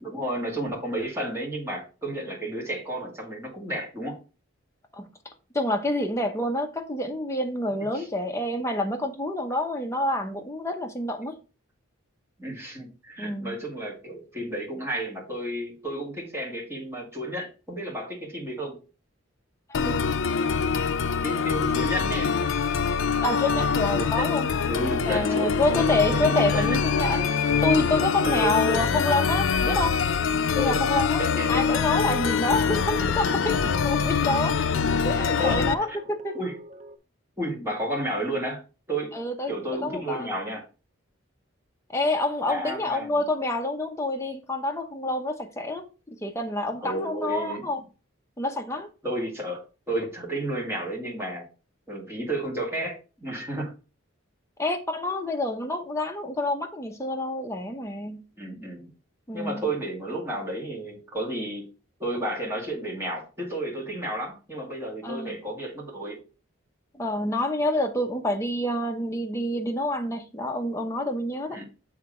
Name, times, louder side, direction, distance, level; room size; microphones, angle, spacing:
voice 1, 0.0-4.2 7.9-8.1 12.4-18.8 21.2-22.3 23.9-24.3 24.7-26.8 28.2-28.9 30.5-30.9 31.1-31.7 35.3-36.0 36.3-36.6 37.4-38.6 38.9-39.1 39.5-40.6 42.5-43.2 46.8-47.7 49.0-51.5 51.9-53.7 58.4-58.9 59.3-61.6 62.0-66.2 71.5-71.6, right 1 dB, 10° right, 2.0 m, -32 dB
voice 2, 5.5-11.3 13.2-13.6 19.7-20.1 23.2-24.5 25.1-27.3 27.6-30.0 30.6-31.2 31.5-34.6 35.0-36.3 39.1-39.5 39.8-40.3 41.9-45.9 46.2-47.8 48.4-48.9 54.6-58.2 59.3-59.7 65.0-65.4 66.9-71.6, left 2 dB, 15° left, 0.8 m, -27 dB
sound 1, 19.7-35.7, left 6 dB, 70° left, 0.5 m, -24 dB
sound 2, 24.7-37.0, right 1 dB, 35° right, 0.6 m, -44 dB
7.3 x 3.5 x 4.9 m
head